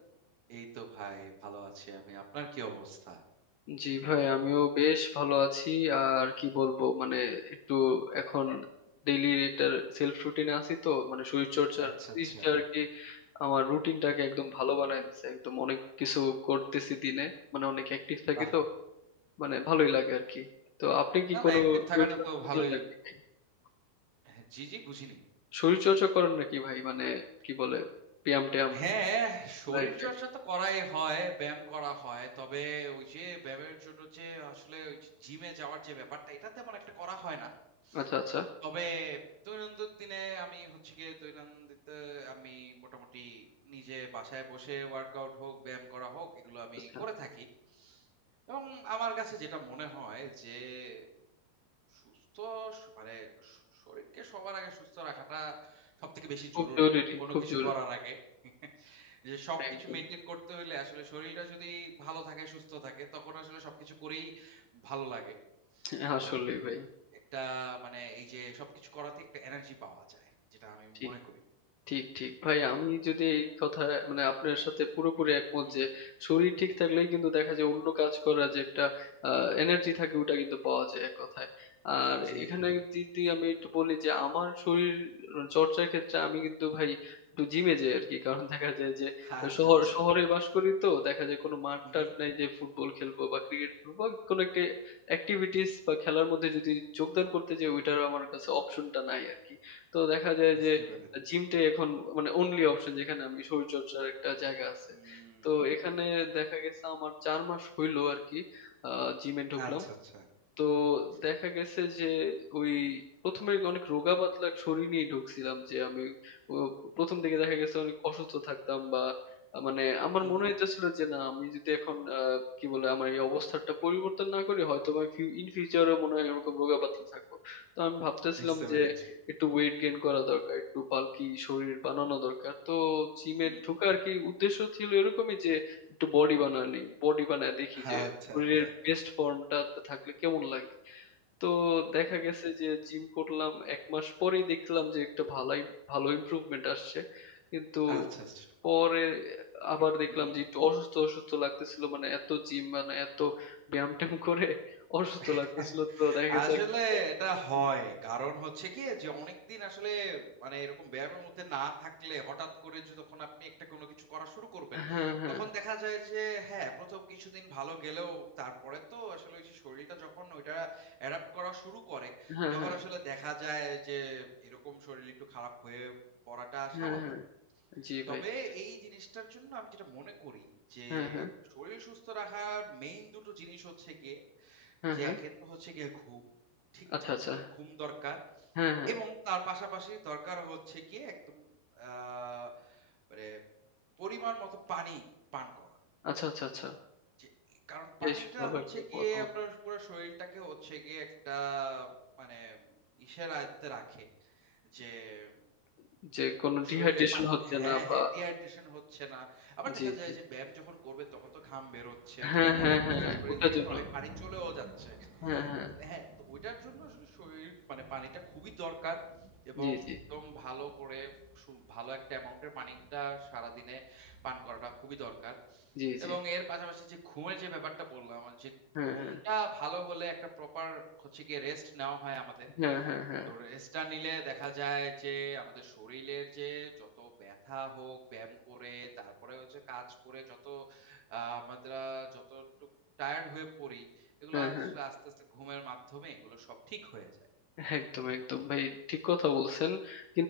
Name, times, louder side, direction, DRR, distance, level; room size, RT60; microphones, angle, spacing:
voice 1, 0.5-3.2 11.8-12.5 18.4-18.5 21.3-21.6 21.9-22.8 24.3-25.2 28.7-37.5 37.9-38.0 38.6-47.5 47.7-48.1 48.5-51.1 51.9-52.0 52.3-56.9 57.2-58.2 58.8-65.4 65.8-65.9 66.1-66.6 67.3-70.3 70.6-71.4 75.7-75.9 82.3-82.6 89.2-89.7 91.8-92.1 101.0-101.1 104.9-105.7 109.6-110.2 120.2-120.5 128.4-128.9 133.4-133.6 137.7-138.7 142.1-142.2 147.9-148.5 150.1-150.3 155.2-176.0 176.3-177.1 178.1-181.3 181.6-186.3 186.7-187.1 187.6-188.5 188.9-191.5 191.8-193.4 194.0-195.0 195.3-195.7 197.2-197.3 197.7-201.9 202.2-202.7 203.0-204.1 204.4-205.3 206.6-212.3 212.6-212.7 213.2-215.5 215.8-219.0 219.5-225.7 226.0-228.5 228.8-232.5 233.2-242.4 243.0-247.1, right 6 dB, 90° right, 3 dB, 4.1 m, -40 dB
voice 2, 3.7-8.7 9.1-18.6 19.4-20.5 20.8-22.1 22.5-22.8 25.5-27.9 28.3-28.8 29.7-30.1 37.9-38.5 46.9-47.0 56.6-57.7 59.6-59.8 65.8-66.9 71.0-71.1 71.9-109.8 110.6-119.1 119.5-128.9 129.4-138.1 138.3-141.1 141.4-148.1 148.6-156.6 164.7-165.4 172.3-172.8 176.7-177.2 177.8-178.2 180.9-181.3 184.8-185.2 186.9-187.5 188.6-188.9 196.0-196.8 198.0-198.6 198.9-199.3 206.1-208.1 209.8-209.9 212.2-213.8 215.2-215.7 219.6-220.0 225.8-226.2 228.8-229.2 232.6-233.3 244.3-244.7 247.6-250.2, left 8 dB, 75° left, 7 dB, 2.0 m, -31 dB
Thunder, 210.7-225.3 225.6-225.9, right 4 dB, 60° right, 3.3 m, -48 dB
29.0 x 11.0 x 3.4 m, 0.88 s
omnidirectional pair, 4.6 m